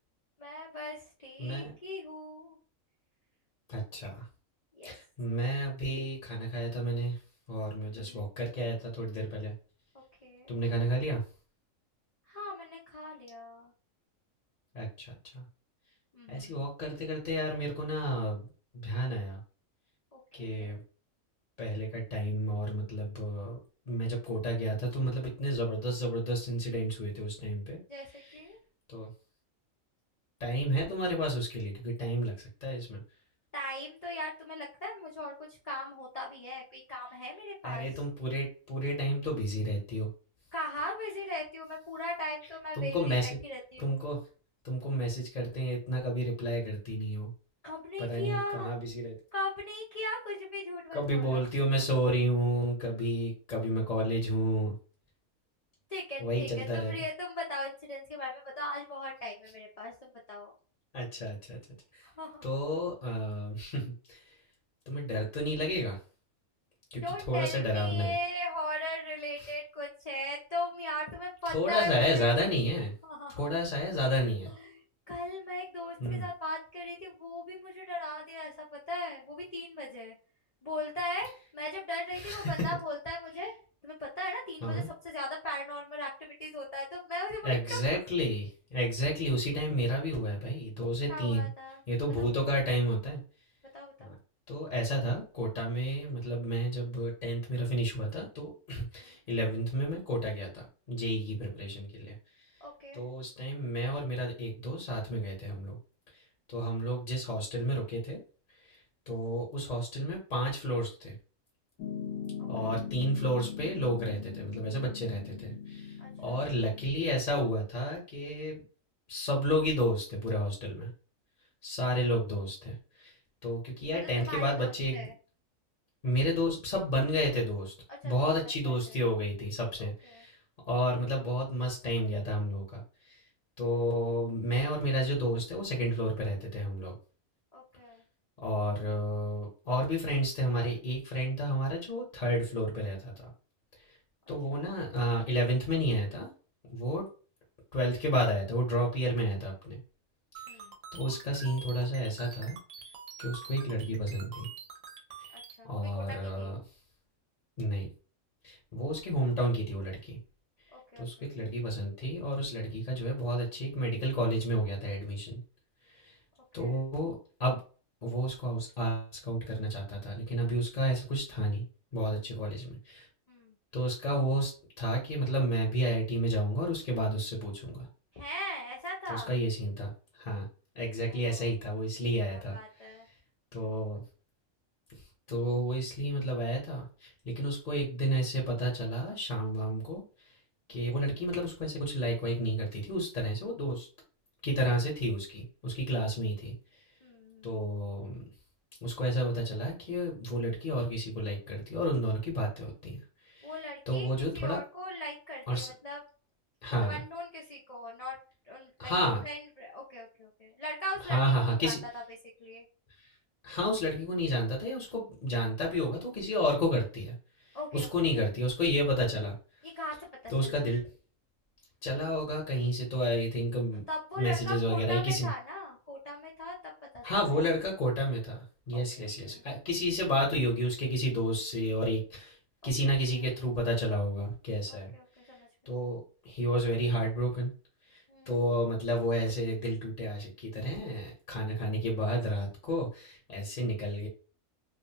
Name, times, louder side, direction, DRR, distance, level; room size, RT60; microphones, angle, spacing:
voice 1, 0.4-2.6 4.7-4.9 7.9-8.2 10.2-10.6 12.3-13.7 16.1-16.7 18.9-19.2 20.1-20.8 27.9-28.6 33.5-38.0 40.5-44.0 47.6-48.7 49.3-51.4 55.9-60.5 62.0-62.4 67.0-72.3 73.0-73.3 74.5-80.1 80.6-83.5 83.8-87.8 91.1-91.8 92.2-92.3 93.7-94.1 99.0-99.2 102.6-103.0 112.6-112.8 116.0-116.5 123.9-125.1 128.0-128.3 128.6-129.0 129.8-130.2 137.5-138.0 144.5-144.7 150.5-150.7 155.3-156.0 156.4-156.5 159.2-159.3 160.7-161.3 166.6-166.8 173.3-173.5 178.1-179.3 181.1-181.5 182.5-183.1 197.0-197.6 203.4-204.1 204.3-206.0 206.8-208.1 208.4-208.9 209.2-211.7 212.1-212.6 217.5-218.3 219.6-220.7 223.9-227.4 228.7-229.4 232.6-233.2 234.7-235.5 238.1-238.4, left 1 dB, 60° left, -3 dB, 0.4 m, -39 dB
voice 2, 1.4-1.7 3.7-4.2 4.8-7.2 7.5-9.5 10.5-11.2 14.7-15.4 16.3-18.4 18.8-19.4 20.3-20.8 21.6-23.6 23.9-27.8 28.2-28.4 28.9-29.1 30.4-33.0 37.6-40.1 42.8-43.3 43.8-44.2 44.6-47.3 48.0-49.1 50.9-54.7 56.2-56.9 60.9-61.6 62.4-64.2 64.9-66.0 66.9-68.1 71.5-72.9 73.3-74.5 76.0-76.2 82.2-82.5 84.6-84.9 87.4-91.5 91.9-93.2 94.0-94.1 94.5-102.1 102.9-105.8 106.5-108.2 109.1-111.1 112.5-115.9 116.2-118.6 119.1-120.9 121.6-123.1 123.4-125.1 126.0-127.7 128.0-130.4 130.7-132.8 133.6-136.9 138.4-143.1 144.3-146.3 146.7-147.0 147.7-149.7 150.9-152.6 153.2-154.5 155.7-156.6 157.6-157.9 158.4-160.2 161.0-165.4 166.0-166.1 166.5-167.1 167.4-167.6 168.0-171.7 171.9-173.1 173.7-174.5 174.8-177.9 179.1-179.9 180.2-180.5 180.8-182.5 183.5-184.0 185.3-190.0 190.7-193.9 194.4-196.5 197.4-198.2 198.8-203.0 203.3-203.5 203.9-204.6 205.5-205.7 206.6-206.9 208.8-209.2 211.1-211.8 213.4-217.1 217.7-219.3 220.3-220.8 221.8-223.8 224.2-225.3 227.0-228.4 228.7-232.3 232.6-234.9 235.7-237.5 237.9-244.1, equal, 40° left, -1 dB, 0.7 m, -31 dB
Piano, 111.8-116.9, left 8 dB, 80° left, 1.0 m, -40 dB
sound 1, 150.3-155.6, right 6 dB, 75° right, 0.9 m, -46 dB
2.5 x 2.4 x 2.7 m, 0.38 s
omnidirectional pair, 1.4 m